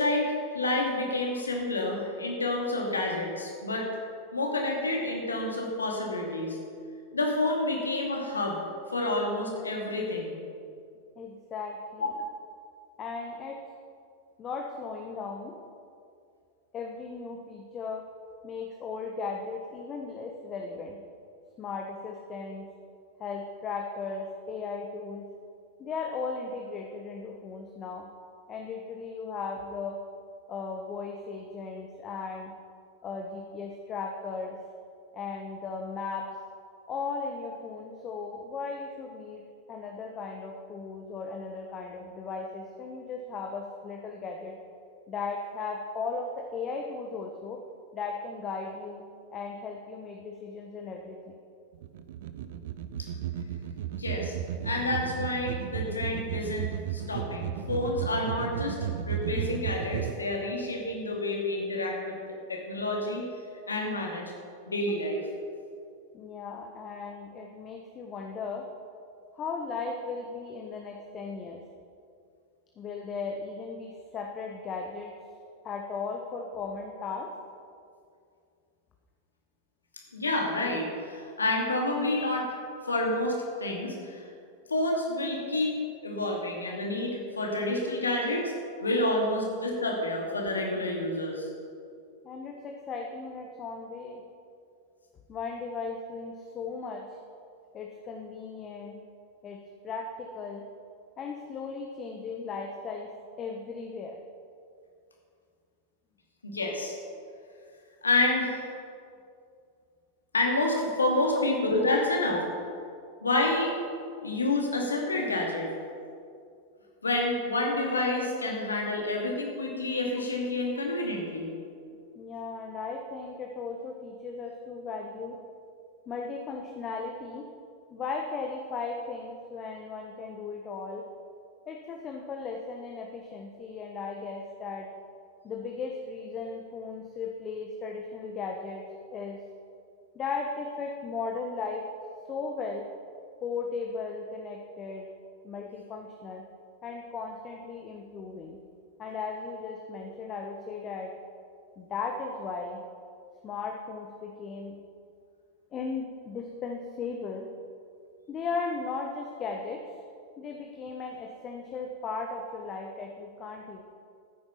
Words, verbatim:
like life became simpler in terms of gadgets, but more connected in terms of possibilities. The phone became a hub for almost everything. Exactly. And it's not slowing down. Every new feature makes old gadgets even less relevant. Smart assistants, health trackers, A I tools, they are all integrated into phones now. And literally, you have the uh, voice agents and uh, G P S trackers and the maps all in your phone. So, why you should need another kind of tools or another kind of devices when you just have a s- little gadget that have all of the A I tools also that can guide you and help you make decisions and everything. Yes, and that's why the trend isn't stopping. Phones are not just replacing gadgets, they are reshaping the way we interact with technology and manage daily life. Yeah, and it makes you wonder how life will be in the next ten years. Will there even be separate gadgets at all for common tasks? Yeah, right. And probably not for most things. Phones will keep evolving, and the need for traditional gadgets will almost disappear for the regular users. And it's exciting in its own way. One device doing so much, it's convenient, it's practical, and slowly changing lifestyles everywhere. Yes. And and most for most people that's enough. Why use a separate gadget when one device can handle everything quickly, efficiently, and conveniently? Yeah, and I think it also teaches us to value multifunctionality. Why carry five things when one can do it all? It's a simple lesson in efficiency, and I guess that the biggest reason phones replace traditional gadgets is that they fit modern life so well, portable, connected, multifunctional, and constantly improving. And as you just mentioned, I would say that that is why smartphones became indispensable. They are not just gadgets, they became an essential part of your life that you can't live.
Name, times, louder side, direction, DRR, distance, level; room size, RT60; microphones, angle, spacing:
voice 1, 0.0-3.9 4.3-6.6 7.1-8.6 8.9-10.3 12.0-12.1 54.0-54.4 54.6-58.8 59.1-62.2 62.5-63.3 63.7-64.3 64.7-65.2 80.1-82.5 82.8-84.3 84.7-85.7 86.0-88.5 88.8-91.5 106.4-107.0 108.0-108.7 110.3-112.4 113.2-113.7 114.2-115.7 117.0-121.5, left 2 dB, 75° left, 0 dB, 2.5 m, -29 dB
voice 2, 11.2-12.1 13.0-13.6 14.4-15.5 16.7-18.0 18.4-21.0 21.6-22.7 23.2-25.2 25.8-28.1 28.5-30.0 30.5-32.5 33.0-34.6 35.1-36.3 36.9-39.4 39.7-44.5 45.1-47.6 47.9-49.0 49.3-51.3 66.1-68.6 69.3-71.6 72.8-75.1 75.6-77.3 92.2-94.2 95.3-97.0 97.7-99.0 99.4-99.6 99.8-100.6 101.2-103.1 103.4-104.2 111.8-111.9 122.1-125.4 126.1-127.5 127.9-131.0 131.7-134.9 135.4-138.8 139.1-139.4 140.1-141.8 142.3-142.9 143.4-145.1 145.4-146.4 146.8-148.6 149.0-151.1 151.8-152.8 153.4-154.7 155.7-157.5 158.3-159.8 160.4-163.8, left 4 dB, 30° left, 2 dB, 1.2 m, -36 dB
sound 1, 51.7-60.1, right 9 dB, 55° right, 0.7 m, -34 dB
15.0 x 9.5 x 5.8 m, 2.4 s
figure-of-eight pair, 90°, 0 cm